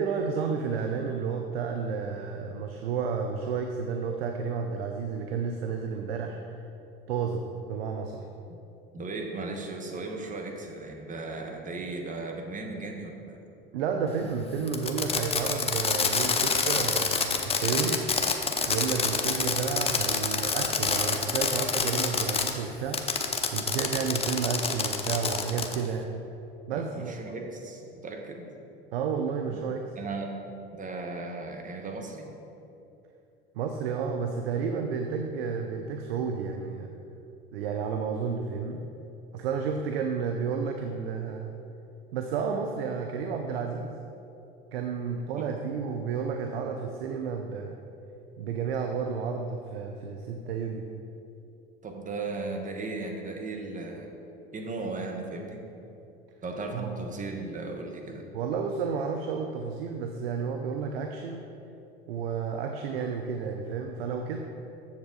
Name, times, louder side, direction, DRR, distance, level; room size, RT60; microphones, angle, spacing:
voice 1, 0.0-6.7 7.1-8.3 13.7-18.0 18.7-23.2 23.5-26.1 26.7-27.1 28.9-29.9 33.5-37.0 37.5-38.8 39.3-41.5 42.1-43.9 44.7-47.7 48.4-50.9 56.7-56.9 58.3-61.4 62.1-64.4, right 6 dB, 70° right, 4 dB, 0.6 m, -31 dB
voice 2, 8.9-13.4 26.7-28.5 29.5-29.6 30.0-30.4 30.7-32.3 45.4-45.5 51.8-54.1 54.5-55.6 56.4-58.3, right 3 dB, 25° right, 2 dB, 1.1 m, -36 dB
Fireworks, 14.7-22.5 22.9-25.8, left 5 dB, 20° left, 0.6 m, -27 dB
7.4 x 7.2 x 3.8 m, 2.8 s
hypercardioid pair, 75°, 31 cm